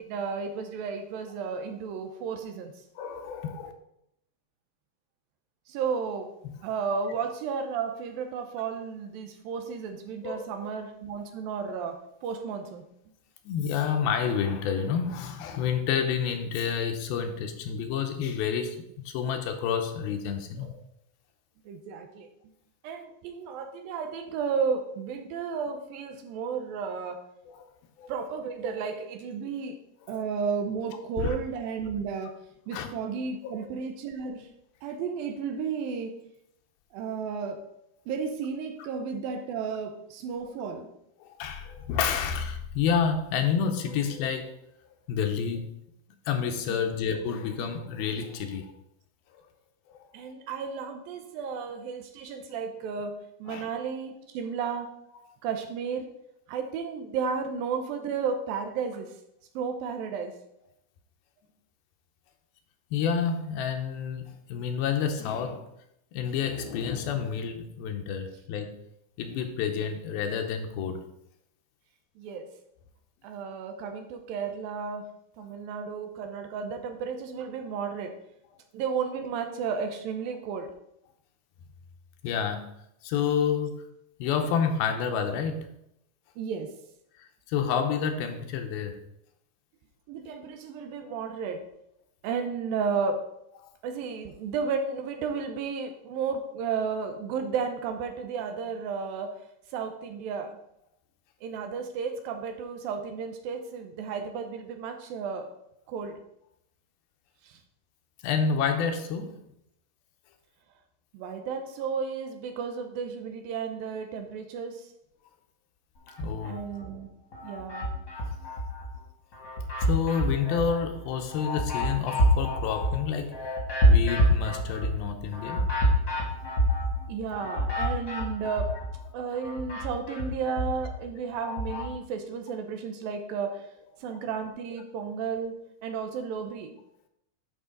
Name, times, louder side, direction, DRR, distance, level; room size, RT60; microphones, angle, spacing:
voice 1, 0.0-2.7 5.7-6.3 6.6-12.0 12.2-12.8 20.6-20.7 21.7-22.3 22.8-27.2 28.1-29.8 30.1-32.4 32.7-34.5 34.8-36.2 36.9-37.6 38.1-40.9 46.7-46.9 50.1-53.1 53.4-54.9 55.4-56.1 56.5-59.1 59.6-60.3 72.2-72.5 73.2-75.1 75.4-78.1 78.7-80.7 86.4-86.7 90.1-91.6 92.2-93.3 93.8-99.4 99.7-100.6 101.4-105.5 105.9-106.2 107.4-107.6 111.1-114.9 116.4-117.1 117.4-117.9 127.1-128.7 129.1-133.7 134.0-135.5 135.8-136.7, right 6 dB, 80° right, 6 dB, 2.4 m, -33 dB
voice 2, 3.0-3.7 6.4-6.5 10.2-10.5 13.5-20.8 27.5-27.7 28.0-28.1 31.2-31.3 32.7-32.9 33.4-33.6 41.2-44.6 45.1-45.7 46.3-48.7 49.3-49.4 49.9-50.0 53.5-53.7 62.9-65.7 66.1-68.7 69.2-71.0 75.4-75.5 82.2-82.7 83.0-83.9 84.2-85.7 87.2-89.0 108.2-109.4 116.2-116.6 119.8-123.5 123.8-125.6, left 7 dB, 85° left, 6 dB, 2.7 m, -29 dB
sound 1, 116.1-116.9 117.3-118.9 119.3-129.0 129.3-131.9, equal, 35° left, 1.3 m, -27 dB
11.0 x 4.9 x 3.8 m, 0.79 s
omnidirectional pair, 4.3 m